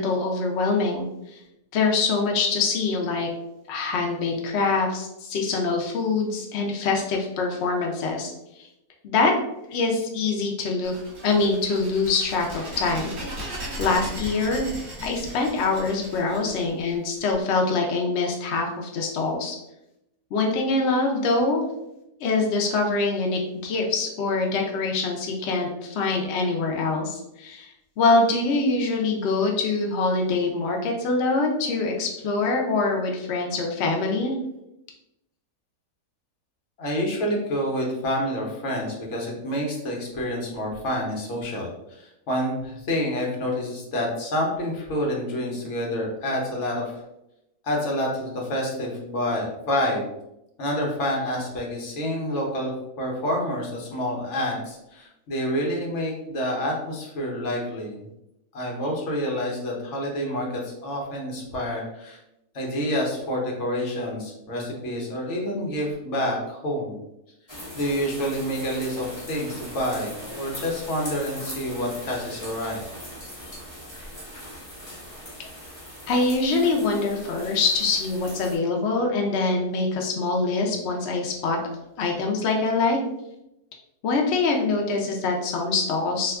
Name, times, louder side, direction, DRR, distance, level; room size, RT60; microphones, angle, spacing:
voice 1, 0.0-1.4 1.7-3.3 3.7-8.7 9.0-9.3 9.7-10.9 11.2-13.1 13.8-14.7 15.0-19.6 20.3-21.6 22.2-34.3 75.4-75.5 76.1-81.6 82.0-83.0 84.0-86.4, left 3 dB, 75° left, 1 dB, 0.6 m, -24 dB
fpphone-rollpast, 10.8-17.3, right 1 dB, 45° right, 1.2 m, -37 dB
voice 2, 36.8-47.0 47.6-50.1 50.6-58.0 58.5-62.2 62.5-67.0 67.7-72.9, equal, 55° left, -1 dB, 1.0 m, -28 dB
sound 1, 67.5-78.6, equal, 20° left, 0.8 m, -40 dB
2.8 x 2.3 x 3.3 m, 0.88 s
omnidirectional pair, 1.6 m